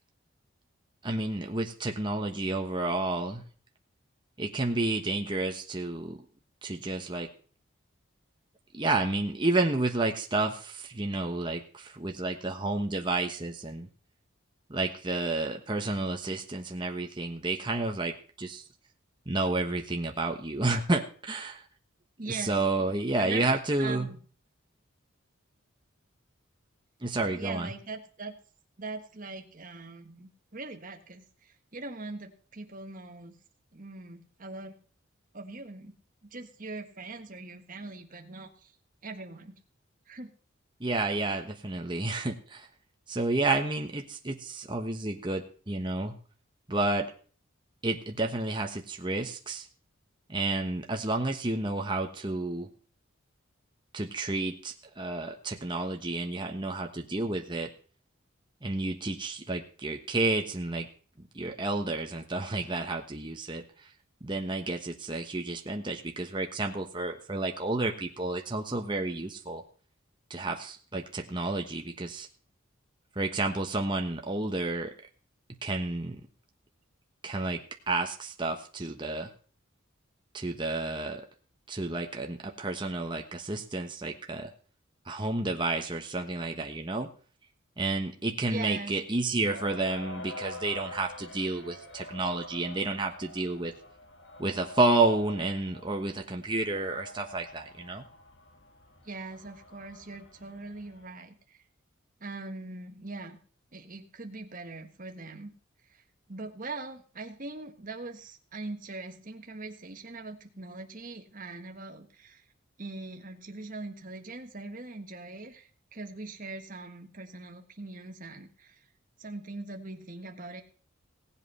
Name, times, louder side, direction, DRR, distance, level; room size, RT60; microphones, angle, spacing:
voice 1, 1.0-3.4 4.4-6.2 6.6-7.3 8.7-13.9 14.7-18.6 19.3-21.6 22.3-24.1 27.0-27.7 40.8-42.7 43.1-46.1 46.7-47.1 47.8-49.7 50.3-52.7 53.9-57.7 58.6-60.9 61.3-63.6 64.2-69.6 70.3-72.3 73.1-74.9 75.6-76.2 77.2-79.3 80.3-81.2 81.7-84.5 85.1-87.1 87.8-93.7 94.4-98.0, right 2 dB, 20° right, 2 dB, 1.2 m, -30 dB
voice 2, 22.2-22.5 23.2-23.4 23.8-24.2 27.3-28.3 28.8-33.3 33.7-34.8 35.3-35.9 36.2-38.7 39.0-39.6 40.1-40.3 78.8-78.9 88.5-88.9 99.0-101.6 102.2-103.4 103.7-105.5 105.9-106.0 106.3-112.4 112.8-118.8 119.2-120.6, right 3 dB, 40° right, 4 dB, 1.5 m, -41 dB
sound 1, 89.5-101.1, left 2 dB, 55° left, 1.6 m, -46 dB
17.5 x 8.0 x 5.6 m, 0.43 s
head